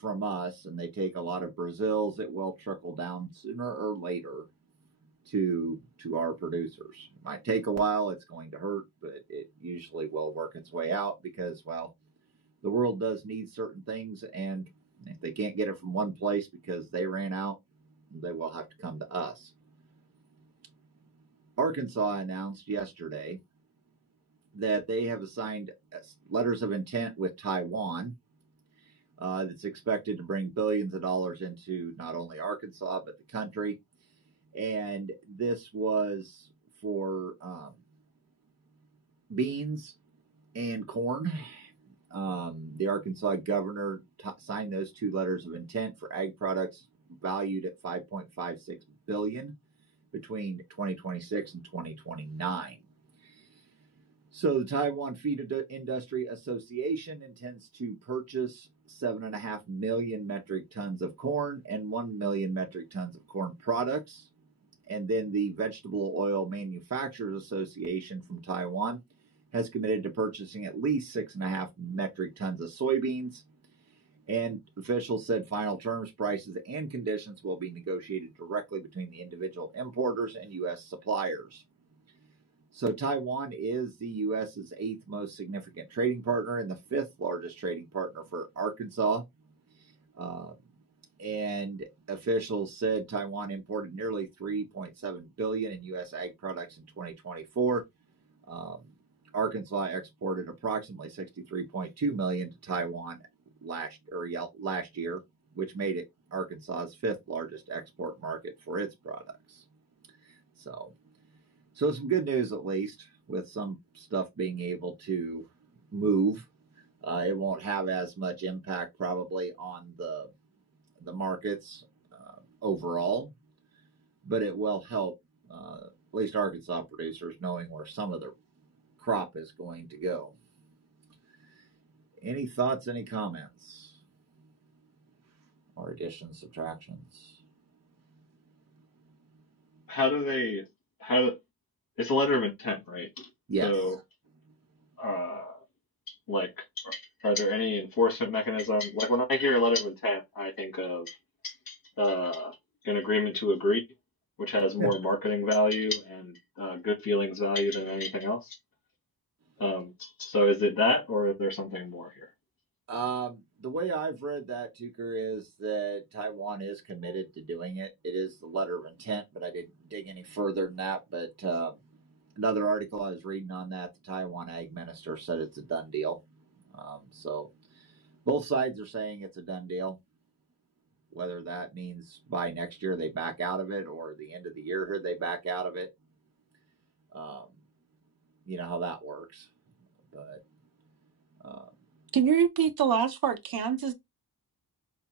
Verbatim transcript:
from us and they take a lot of Brazils, it will trickle down sooner or later to to our producers. It might take a while, it's going to hurt, but it usually will work its way out because, well, the world does need certain things, and if they can't get it from one place because they ran out, they will have to come to us. Arkansas announced yesterday that they have assigned letters of intent with Taiwan uh, that's expected to bring billions of dollars into not only Arkansas, but the country. And this was for um, beans and corn. Um, the Arkansas governor t- signed those two letters of intent for ag products valued at five point five six billion dollars between twenty twenty-six and twenty twenty-nine. So the Taiwan Feed Industry Association intends to purchase seven and a half million metric tons of corn and one million metric tons of corn products. And then the Vegetable Oil Manufacturers Association from Taiwan has committed to purchasing at least six and a half metric tons of soybeans. And officials said final terms, prices, and conditions will be negotiated directly between the individual importers and U S suppliers. So Taiwan is the U S's eighth most significant trading partner and the fifth largest trading partner for Arkansas. Uh, and officials said Taiwan imported nearly three point seven billion dollars in U S ag products in twenty twenty-four. Um, Arkansas exported approximately sixty-three point two million dollars to Taiwan last or last year, which made it Arkansas's fifth largest export market for its products. So, so some good news at least with some stuff being able to move. Uh, it won't have as much impact probably on the the markets uh, overall, but it will help uh, at least Arkansas producers knowing where some of their crop is going to go. Any thoughts, any comments, or additions, subtractions? How do they, how, it's a letter of intent, right? Yes. So, uh, like, are there any enforcement mechanisms? Like, when I hear a letter of intent, I think of uh, an agreement to agree, which has more marketing value and uh, good feelings value than anything else. Um, so is it that, or is there something more here? Um, the way I've read that, Tucker, is that Taiwan is committed to doing it. It is the letter of intent, but I didn't dig any further than that. But uh, another article I was reading on that, the Taiwan Ag Minister said it's a done deal. Um, so both sides are saying it's a done deal. Whether that means by next year they back out of it or the end of the year here they back out of it. Um, you know how that works. But um, can you repeat the last part? Kansas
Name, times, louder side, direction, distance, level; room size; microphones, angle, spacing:
voice 1, 0.0-4.4 5.3-11.9 12.6-14.6 15.0-17.5 18.1-19.5 21.6-23.4 24.5-28.1 29.2-33.0 33.3-33.7 34.5-36.5 36.8-37.7 39.3-39.9 40.5-41.7 42.1-46.8 47.2-48.8 49.1-49.5 50.1-52.8 53.2-53.3 54.3-64.3 64.9-69.0 69.5-73.4 74.3-81.6 82.7-89.2 90.2-90.5 91.2-97.8 98.5-98.9 99.3-103.2 103.6-105.2 105.6-106.0 106.3-109.2 109.5-109.6 110.6-110.9 111.7-115.4 115.9-116.4 117.0-120.3 121.0-121.9 122.1-122.4 122.6-123.3 124.2-125.1 125.5-128.3 129.0-130.3 132.2-133.9 135.8-137.4 143.5-143.7 154.8-154.9 162.9-171.8 172.4-176.2 176.7-177.5 177.8-177.9 178.3-180.0 181.1-185.9 187.1-187.5 188.5-189.5 190.1-190.4 191.4-191.7, right 4 dB, 45° right, 0.9 m, -33 dB
voice 2, 139.9-140.6 141.0-141.4 142.0-143.3 143.6-144.0 145.0-145.6 146.3-151.2 151.4-152.6 152.8-153.8 154.4-158.6 159.6-162.3, left 1 dB, 75° left, 1.3 m, -28 dB
voice 3, 192.1-193.9, right 8 dB, 80° right, 0.7 m, -25 dB
4.8 x 2.3 x 2.8 m
wide cardioid pair, 80°, 35 cm